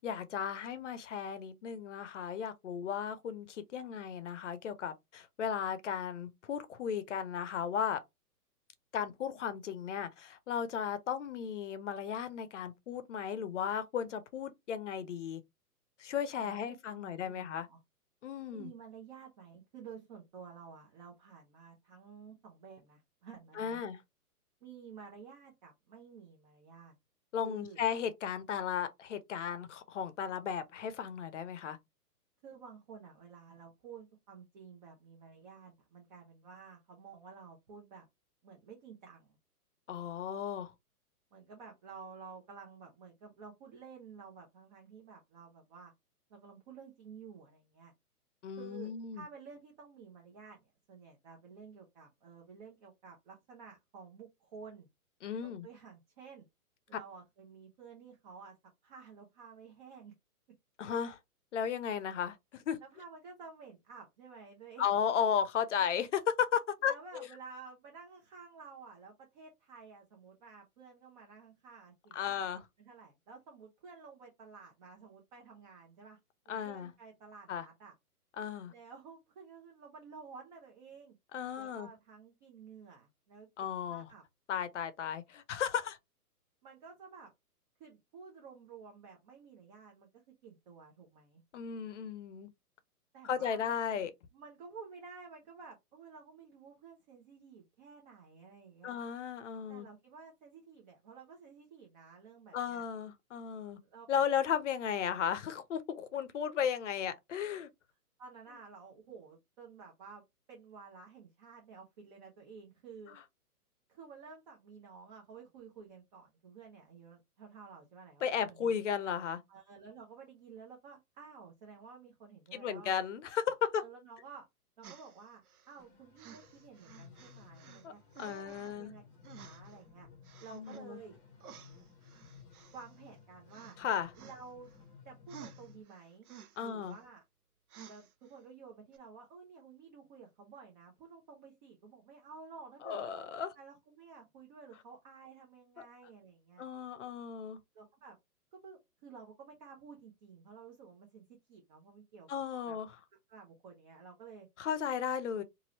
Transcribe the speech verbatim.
อยากจะให้มาแชร์นิดหนึ่งนะคะ อยากรู้ว่าคุณคิดยังไงนะคะเกี่ยวกับเวลาการพูดคุยกันนะคะว่าการพูดความจริงเนี่ยเราจะต้องมีมารยาทในการพูดไหมหรือว่าควรจะพูดยังไงดีช่วยแชร์ให้ฟังหน่อยได้ไหมคะอืมมีมารยาทไหมคือโดยส่วนตัวเราอะเราผ่านมาทั้งสองแบบนะผ่านมาอาทั้งมีมารยาทกับไม่มีมารยาทลองคือแชร์เหตุการณ์แต่ละเหตุการณ์ขของแต่ละแบบให้ฟังหน่อยได้ไหมคะคือบางคนอะเวลาเราพูดความจริงแบบมีมารยาทอะมันกลายเป็นว่าเขามองว่าเราพูดแบบเหมือนไม่จริงจังอ๋อเหมือนกับแบบเราเรากำลังแบบเหมือนกับเราพูดเล่นเราแบบทั้งๆที่แบบเราแบบว่าเรากำลังพูดเรื่องจริงอยู่อะไรอย่างเงี้ย อืคือถ้าเป็นมเรื่องที่ต้องมีมารยาทเนี่ยส่วนใหญ่จะเป็นเรื่องเกี่ยวกับเอ่อเป็นเรื่องเกี่ยวกับลักษณะของบุคคลอืยมกตัวอย่างเช่นเราค่ะอะเคยมีเพื่อนที่เขาอะซักผ้าแล้วผ้าไม่แห้ง ฮะแล้วยังไงนะคะ แล้วผ้ามันก็จะเหม็นอับใช่ไหมตัวเออ๋องอ๋อเข้าใจ แล้วแบบเวลาไปนั่งข้างๆเราอะแล้วประเทศไทยอะสมมุติมาเพื่อนก็มานั่งข้างๆอะกลิ่นอาผ้าอาจไม่เท่าไรแล้วสมมุติเพื่อนลงไปตลาดมาสมมุติไปทำงานใช่เปล่าแล้วอาเพื่อนไปตลาดค่ะนัดอะอาแล้วเพื่อนก็คือแล้วมันร้อนน่ะตัวเองเแล้วก็ออทั้งกลิ่นเหงื่อแล้วกอ๋อลิ่นผ้าอับ ตายๆๆ มันก็จะแบบคือพูดรวมๆแบบไม่มีนัยยะมันก็คือกลิ่นตัวถูกไหมอืมๆแต่ว่าเข้าใจได้มันก็พูดไม่ได้มันก็แบบเออเราก็ไม่รู้ว่าเพื่อนเซนซิทิฟแค่ไหนอะไรอย่างเงี้อยาเออแต่เราคิดว่าเซนซิทิฟแหละเพราะเราก็เซนซิทิฟนะเรื่องแบเออบเนี้ยเออเราแล้วแล้วทำยังไงอะคะคุคุณพูดไปยังไงอะตอนนั้นน่ะเราโอ้โฮจนแบบว่าเป็นวาระแห่งชาติในออฟฟิศเลยนะตัวเองคือคือมันเริ่มจากมีน้องอะเขาไปคุยๆกันก่อนคือเพื่อนเนี่ยอายุเท่าๆเราใช่เปล่าไหนไปแอบคุยกันเหรอคะเออแล้วเราก็ไม่ได้ยินแล้วเราก็อ้าวแสดงว่ามีคนเห็นด้คิวยแล้ว ดเหมือนกัน เออแล้วน้องก็น้องก็บอกว่าอ้าวคุณพี่ก็คิดเห็นเหมือนกันใช่ไหมอะไรเงี้ยอแล้วจะทำยัางไงคะอะไรเงี้ยเราก็เลยวางแผนกันว่าค่ะเราจะพูดตรงๆดีไหมเออหรือว่าแล้วทุกคนก็โยนมาที่เราว่าเออเนี่ยคุณพี่ดูคุยกับเขาบ่อยนะพูดตรงๆไปสิเราบอกไม่เอาหรอกถ้าเกิดเราพูดตรงไปเออแล้วเขาไม่อยากคุยด้วยหรือเขาอายทำยังไงอะไรอย่างเงี้ย เออๆเราก็แบบก็ไม่คือเราก็ไม่กล้าพูดจริงๆเพราะเรารู้สึกว่ามันเซนซิทิฟเนาะเพราะมันเกี่ยวเอกับแบบอลักษณะบุคคลอย่างเงี้ยเราก็เลยเข้าใจได้เลย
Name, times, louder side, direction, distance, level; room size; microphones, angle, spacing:
voice 1, 0.0-8.0 8.9-15.4 16.0-17.7 18.2-18.7 23.6-24.0 27.3-31.8 39.9-40.7 48.4-49.2 55.2-55.7 60.8-61.2 61.5-62.8 64.8-66.9 72.1-72.6 76.5-76.9 77.5-77.7 78.4-78.7 81.3-81.9 83.6-84.1 84.5-86.0 91.5-92.5 93.2-94.1 98.8-99.9 102.5-103.8 104.1-107.7 118.2-119.4 122.5-123.8 127.8-127.9 128.2-128.9 130.5-131.0 133.8-134.1 136.6-137.0 142.8-143.5 145.8-145.9 146.6-147.6 152.3-152.9 154.6-155.4, left 8 dB, 50° left, 0.6 m, -35 dB
voice 2, 16.3-17.8 18.5-23.8 24.6-27.0 27.4-27.8 32.4-38.1 38.4-39.4 41.3-45.9 46.3-47.9 48.5-54.9 55.4-56.5 56.9-58.5 58.8-60.1 62.8-64.9 66.8-72.4 72.8-76.2 76.5-77.9 78.7-81.2 81.6-84.2 86.6-87.3 87.8-91.4 93.1-99.0 99.7-102.8 103.9-104.1 108.2-110.2 110.5-113.1 113.9-118.2 118.5-118.7 119.5-122.9 123.8-124.5 124.8-129.0 129.4-130.1 130.4-131.2 132.7-133.8 134.2-134.7 135.0-136.3 136.6-137.2 137.9-146.7 147.7-148.2 148.5-152.3 152.7-152.8 153.3-154.5, right 5 dB, 30° right, 0.7 m, -52 dB
sound 1, 124.8-125.8 126.2-127.9 128.1-128.7 129.2-129.8 130.2-130.9 131.4-133.2 133.5-133.8 134.1-134.8 135.3-137.0 137.7-138.3 138.9-139.0, right 9 dB, 70° right, 0.7 m, -54 dB
sound 2, 125.8-135.8, left 6 dB, 15° left, 0.8 m, -57 dB
2.9 x 2.6 x 2.9 m
hypercardioid pair, 145°, 46 cm